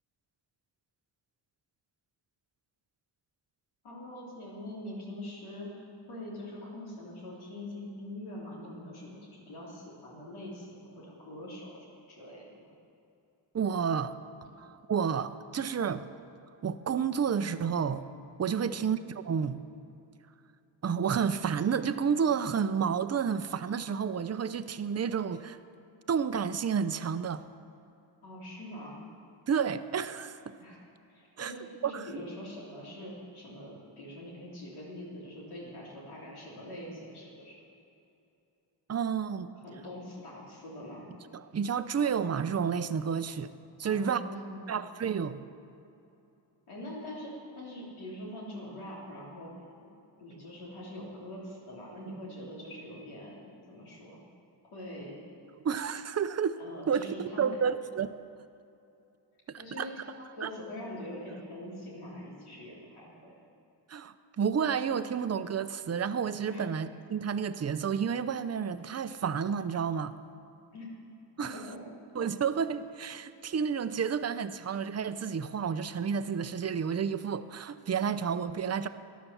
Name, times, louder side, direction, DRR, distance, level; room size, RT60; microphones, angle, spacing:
voice 1, 3.8-12.7 18.6-18.8 28.2-29.0 30.6-30.8 31.1-37.6 39.6-41.1 43.8-44.7 46.7-49.5 50.2-54.2 54.7-55.2 56.6-57.4 59.6-59.9 60.2-63.3 66.5-66.6 70.7-70.9 71.4-71.8, left 1 dB, 85° left, -5 dB, 3.6 m, -43 dB
voice 2, 13.5-14.2 14.6-16.1 16.6-18.1 18.4-19.6 20.8-25.6 26.1-27.4 29.5-30.5 31.4-31.5 31.8-32.2 38.9-39.5 41.3-43.5 43.8-44.2 44.7-45.4 55.5-56.6 56.9-58.1 59.5-59.9 60.4-60.5 63.9-70.1 71.4-71.6 72.1-78.9, right 7 dB, 30° right, 12 dB, 0.7 m, -30 dB
13.0 x 10.5 x 7.0 m, 2.7 s
cardioid pair, 60°, 49 cm